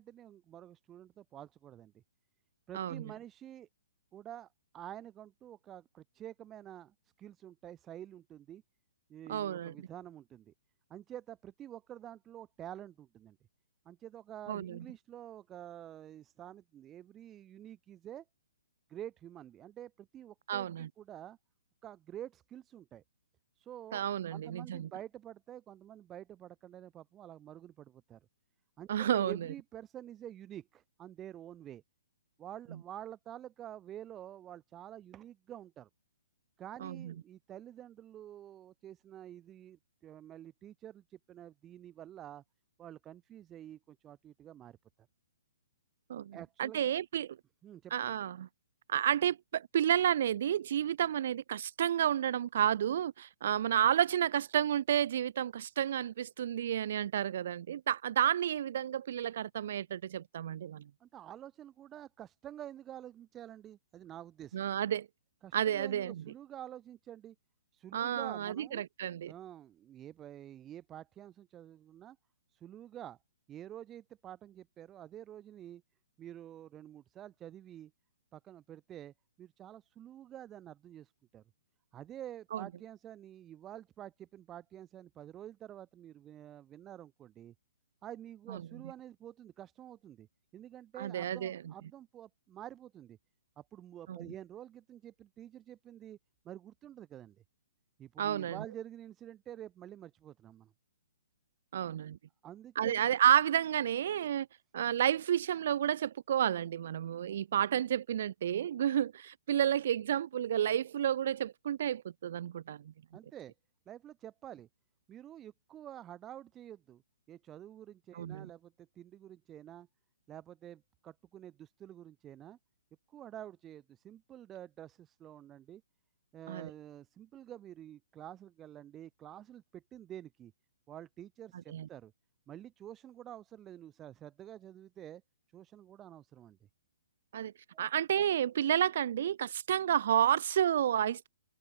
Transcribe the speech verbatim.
స్టూడెంట్‌ని మరొక స్టూడెంట్‌తో పోల్చకూడదండి. ప్రతి అవును. మనిషి కూడా ఆయనకంటూ ఒక ప్రత్యేకమైన స్కిల్స్ ఉంటాయి. శైలి ఉంటుంది. ఈ ఒక అవునండి. విధానం ఉంటుంది. అంచేత ప్రతి ఒక్కరి దాంట్లో టాలెంట్ ఉంటుందండి. అంచేత ఒక అవునండి. ఇంగ్లీష్‌లో ఒక సామెత ఉంది. Every unique is a great human be. అంటే ప్రతి ఒక్కరికి అవునండి. కూడా ఒక గ్రేట్ స్కిల్స్ ఉంటాయి. సో, అవునండి. కొంతమంది నిజంగా. బయటపడతాయి. కొంతమంది బయట పడకుండానే పాపం అలా మరుగున పడిపోతారు. అంచేత ఎవ్రీ అవునండి. Person is a unique on their own way. వాళ్ళ హ్మ్. వాళ్ళ తాలూకా వేలో వాళ్ళు చాలా యూనిక్‌గా ఉంటారు. కానీ అవునండి. ఈ తల్లిదండ్రులు చేసిన ఇది ఆహ్, మళ్ళీ టీచర్లు చెప్పిన దీని వల్ల వాళ్ళు కన్‌ఫ్యూజ్ అయ్యి కొంచెం అటు ఇటుగా మారిపోతారు. అవునండి. అంటే యాక్చువల్‌గా పి హ్మ్. ఆ! చెప్పండి. ఆ! అ అంటే ప పిల్లలనేది జీవితం అనేది కష్టంగా ఉండడం కాదు. ఆహ్, మన ఆలోచన కష్టంగుంటే జీవితం కష్టంగా అనిపిస్తుంది అని అంటారు గదండీ! దా దాన్ని ఏ విధంగా పిల్లలకి అర్థమయ్యేటట్టు చెప్తామండి మనం? అంటే ఆలోచనలు కూడా కష్టంగా ఎందుకు ఆలోచించాలండి? అది నా ఆ! ఉద్దేశం. అదే. అదే. కష్టంగా అదే ఎందుకు అండి. సులువుగా ఆలోచించండి. ఆ! సులువుగా అది మనం కరెక్ట్ అండి. ఆ! ఏ ప ఏ పాఠ్యాంశం చదువుకున్నా సులువుగా ఏ రోజైతే పాఠం చెప్పారో అదే రోజుని మీరు రెండు, మూడు సార్లు చదివి పక్కన పెడితే మీరు చాలా సులువుగా దాన్ని అర్థం చేసుకుంటారు. అదే అవును. పాఠ్యాంశాన్ని ఇవాల్టి పాఠ్ చెప్పిన పాఠ్యాంశాన్ని పది రోజుల తర్వాత మీరు వి విన్నారనుకోండి, అది మీకు ఆ అవునండి. సులువనేది పోతుంది. కష్టం అవుతుంది. ఎందుకంటే అదే. అర్థం అదే అండి. అర్థం పో మారిపోతుంది. అప్పుడు ము అవును. పదిహేను రోజుల క్రితం చెప్పిన టీచర్ చెప్పింది మరి గుర్తుండదు కదండీ! ఇప్పుడు ఇవాళ అవునండి. జరిగిన ఇన్సిడెంటే రేపు మళ్ళీ మర్చిపోతున్నాం మనం. అ అవునండి. అదే. అందుచేత అదే. ఆ విధంగానే ఆహ్, లైఫ్ విషయంలో గూడా చెప్పుకోవాలండి మనము. ఈ పాఠం చెప్పినట్టే గు పిల్లలకి ఎగ్జాంపుల్‌గా లైఫ్‌లో గూడా చెప్పుకుంటే అయిపోతదనుకుంటా అండి నాకు అంతే. తెలిసి. లైఫ్‌లో చెప్పాలి. మీరు ఎక్కువ హడావుడి చేయొద్దు. ఏ చదువు గురించైనా, అవునండి. లేపోతే తిండి గురించైనా, లేపోతే కట్టుకునే దుస్తుల గురించైనా ఎక్కువ హడావుడి చేయొద్దు. సింపుల్ డ డ్రెసెస్‌లో ఉండండి. అదే. ఆహ్, సింపుల్‌గా మీరు ఈ క్లాసులకెళ్ళండి. క్లాసులు పెట్టింది దేనికి? వాళ్ళు టీచర్స్ అదే. అదే. చెప్తారు. మళ్ళీ ట్యూషన్ కూడా అవసరం లేదు. నువ్వు స శ్రద్ధగా చదివితే ట్యూషన్ కూడా అనవసరం అండి. అదే. అ అంటే పిల్లలకండి కష్టంగా హార్స్ వాయిస్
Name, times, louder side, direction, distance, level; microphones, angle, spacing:
voice 1, 0.0-2.0 2.7-3.7 4.1-4.5 4.7-8.6 9.1-10.5 10.9-13.4 13.9-18.2 18.9-21.4 21.8-23.0 23.6-28.2 28.8-28.9 29.1-31.8 32.4-35.9 36.6-42.4 42.8-44.8 46.3-46.8 47.6-48.1 61.0-64.6 65.4-67.4 67.7-68.8 69.2-72.2 72.5-73.2 73.5-75.8 76.2-77.9 78.3-81.4 81.9-87.5 88.0-90.3 90.5-93.2 93.6-96.2 96.5-97.4 98.0-100.7 102.4-103.0 113.1-113.5 113.9-114.7 115.1-117.0 117.3-119.9 120.3-122.6 123.1-125.8 126.3-130.5 130.9-132.1 132.5-135.2 135.5-136.6 137.7-137.9, right 11 dB, 20° right, 1.8 m, -49 dB
voice 2, 9.3-9.8 14.5-14.9 20.5-20.9 23.9-24.9 28.9-29.5 36.8-37.1 46.1-47.4 47.9-48.5 48.9-60.9 64.5-65.1 65.5-66.2 67.9-69.3 82.5-82.7 88.5-88.8 91.0-91.6 94.1-94.2 98.2-98.6 101.7-102.2 102.8-104.5 104.7-112.9 118.1-118.5 126.5-126.7 131.5-131.9 137.3-137.5 137.8-141.3, right 10 dB, 55° right, 0.4 m, -31 dB
hypercardioid pair, 140°, 0 cm